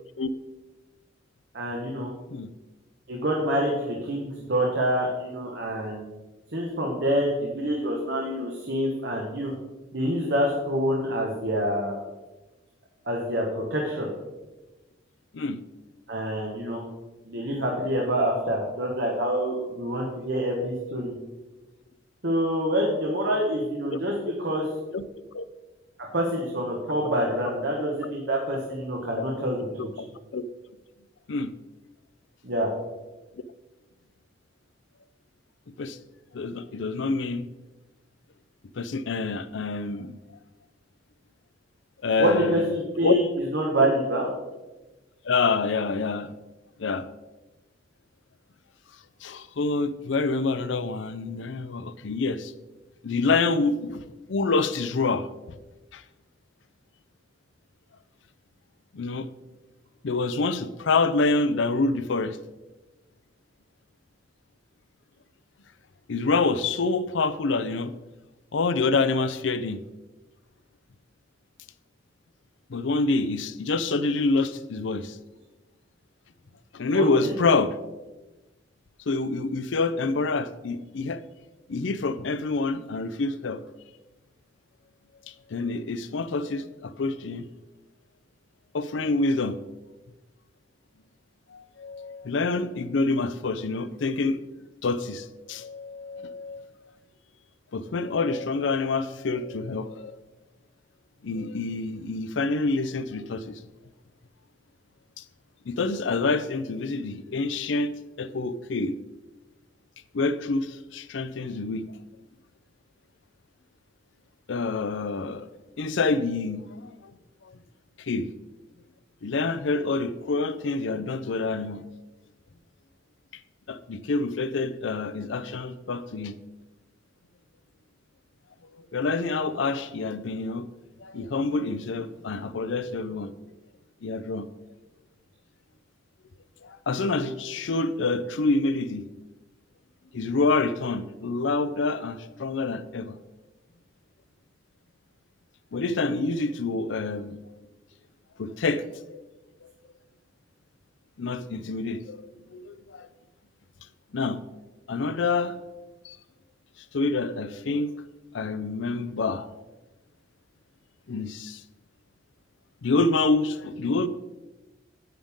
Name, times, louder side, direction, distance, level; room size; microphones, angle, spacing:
voice 1, 1.5-2.1 3.1-6.1 6.5-9.5 9.9-12.0 13.0-14.1 16.1-16.8 17.2-21.1 22.2-24.6 26.1-29.9 32.4-32.7 42.2-44.3 76.9-77.3, equal, 60° right, 1.4 m, -26 dB
voice 2, 36.3-37.5 38.8-40.1 42.0-42.6 43.0-43.2 45.2-46.3 46.8-47.1 49.2-52.5 53.0-54.0 54.3-55.3 55.9-56.0 58.9-59.3 60.0-62.4 66.1-67.9 68.5-69.8 72.7-75.1 76.7-77.7 79.1-81.2 81.7-83.6 85.5-87.4 88.7-89.6 91.5-94.4 94.8-96.6 97.7-100.2 101.2-103.6 105.7-107.9 108.2-108.9 110.1-111.8 114.5-115.5 115.8-117.1 118.1-118.3 119.2-121.8 123.7-126.3 128.8-130.7 131.0-133.3 134.0-134.5 136.6-139.0 140.1-143.2 145.7-147.4 148.4-148.8 149.1-149.2 149.6-149.7 151.2-153.1 154.1-154.4 154.9-155.6 156.0-156.2 156.9-157.9 158.3-159.5 161.1-161.6 162.8-164.1, left 3 dB, 75° left, 0.5 m, -27 dB
9.1 x 8.8 x 3.6 m
head